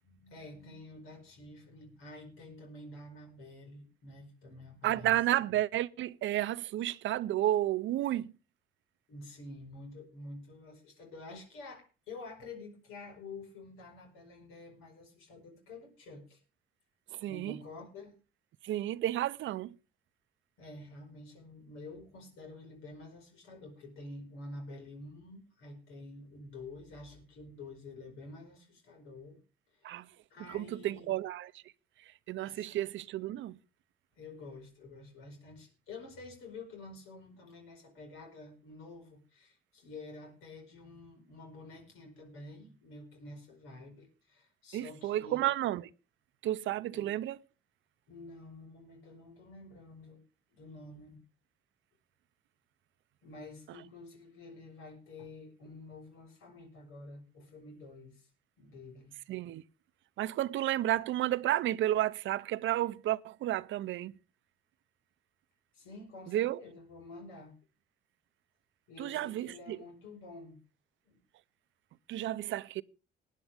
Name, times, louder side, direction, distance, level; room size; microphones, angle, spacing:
voice 1, 0.0-5.2 9.1-16.4 17.3-18.1 20.6-29.4 29.8-30.0 30.3-31.1 32.5-32.8 34.2-45.5 46.9-47.1 48.1-50.2 50.5-51.2 53.2-58.3 58.6-59.1 65.7-67.5 68.9-70.6 71.0-71.2, left 2 dB, 85° left, 5.0 m, -49 dB
voice 2, 4.8-8.3 17.1-17.6 18.6-19.7 29.8-30.1 30.5-31.5 32.3-33.6 44.7-45.9 46.4-47.4 59.3-59.6 60.2-64.1 66.3-66.6 69.0-69.8 72.1-72.8, right 13 dB, 70° right, 0.6 m, -32 dB
19.0 x 10.0 x 3.5 m
cardioid pair, 80°, 20 cm